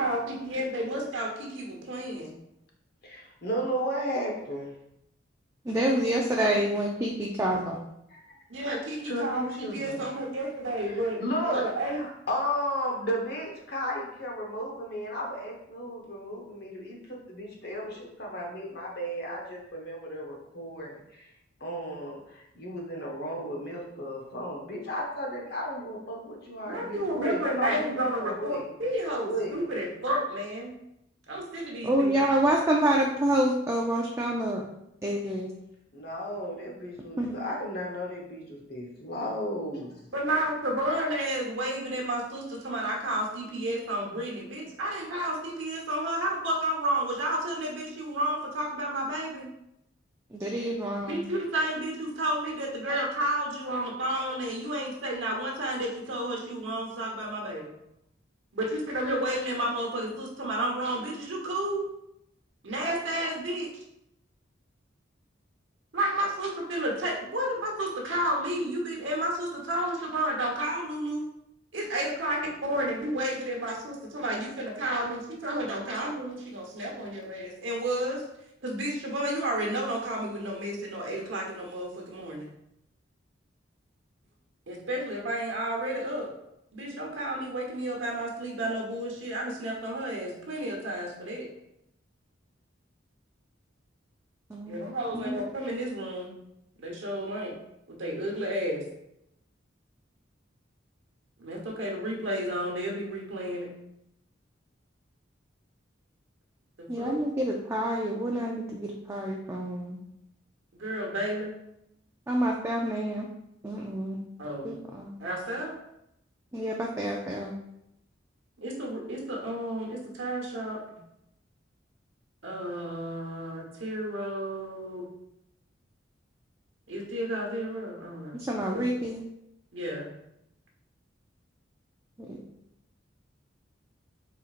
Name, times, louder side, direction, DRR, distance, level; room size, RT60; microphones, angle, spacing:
voice 1, 0.0-2.4 8.5-12.0 26.6-30.7 31.3-32.1 40.1-49.5 51.1-57.7 58.5-61.8 62.6-63.7 65.9-71.3 71.7-72.4 72.6-78.2 78.6-82.5 84.7-86.3 86.7-91.5 94.7-96.3 96.8-97.5 98.0-98.8 101.4-103.7 106.8-107.2 110.7-111.5 114.4-114.7 115.2-115.7 118.6-120.8 122.4-125.1 126.9-128.4 128.7-128.8 129.7-130.1, right 1 dB, 70° right, -1 dB, 1.1 m, -31 dB
voice 2, 3.0-4.7 9.0-10.0 10.9-21.3 21.6-28.6 29.3-29.6 35.9-40.0, equal, 55° left, -1 dB, 1.0 m, -34 dB
voice 3, 5.7-7.8 31.8-34.7 35.0-35.5 37.2-37.3 50.3-51.3 94.5-94.9 95.1-95.4 106.9-110.0 112.3-113.3 113.6-114.2 114.6-115.1 116.5-117.5 128.3-129.2 132.2-132.4, right 1 dB, 15° right, -1 dB, 0.4 m, -28 dB
4.3 x 3.8 x 2.4 m, 0.80 s
head